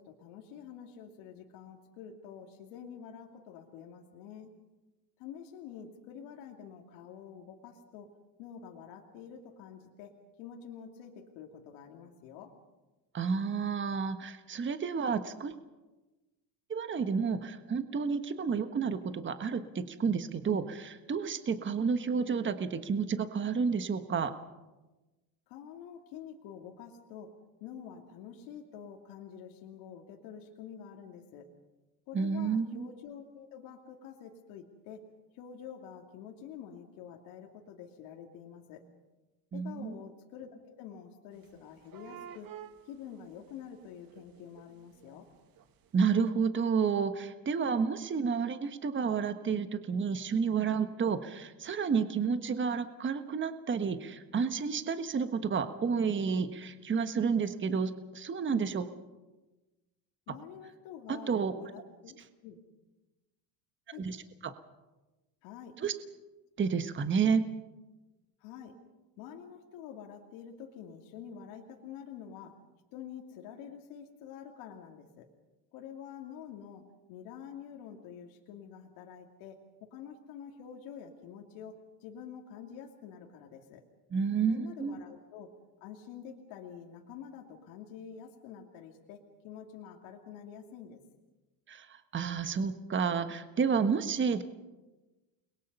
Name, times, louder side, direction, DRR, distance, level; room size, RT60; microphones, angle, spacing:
voice 1, 0.0-4.5 5.2-8.1 8.4-10.1 10.4-12.5 25.5-27.3 27.6-31.5 32.1-35.0 35.3-38.8 39.5-42.5 42.8-45.3 60.3-62.6 63.9-64.1 65.4-65.8 68.4-68.8 69.2-72.6 72.9-75.3 75.7-76.8 77.1-83.8 84.4-85.5 85.8-91.0, left 8 dB, 80° left, 1 dB, 2.7 m, -47 dB
voice 2, 13.1-15.5 16.7-24.3 32.1-32.9 39.5-40.0 45.9-58.9 61.1-61.5 64.0-64.2 64.4-64.5 65.8-65.9 66.6-67.4 84.1-85.0 91.7-94.4, right 6 dB, 25° right, 9 dB, 1.4 m, -30 dB
sound 1, 41.4-41.5 41.8-43.6 43.9-45.9 46.2-46.3, right 10 dB, 50° right, 1.7 m, -50 dB
29.5 x 22.0 x 5.5 m, 1.1 s
cardioid pair, 115°, 46 cm